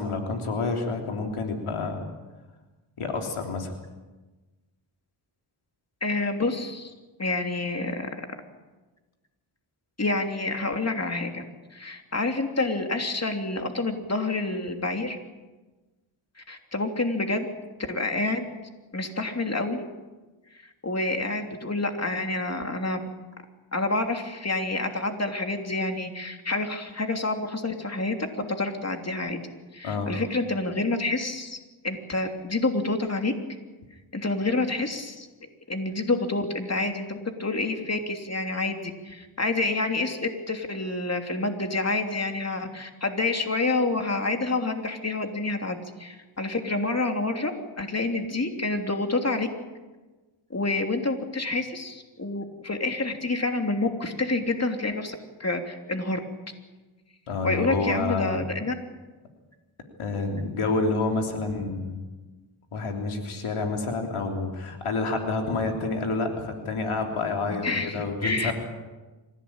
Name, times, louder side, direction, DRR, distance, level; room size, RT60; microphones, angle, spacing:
voice 1, 0.0-2.0 3.0-3.7 29.8-30.1 57.3-58.4 60.0-62.0 62.7-68.5, left 3 dB, 90° left, 3 dB, 3.4 m, -28 dB
voice 2, 6.0-6.9 7.2-8.3 10.0-11.4 11.7-15.2 16.4-17.5 17.9-18.4 18.9-19.9 20.8-23.0 23.7-29.4 29.7-31.6 31.8-33.3 34.1-35.3 35.7-47.5 47.8-49.5 50.5-56.2 57.4-58.7 67.5-68.5, left 2 dB, 30° left, 4 dB, 3.2 m, -28 dB
25.5 x 16.5 x 8.9 m, 1.2 s
cardioid pair, 55°, 49 cm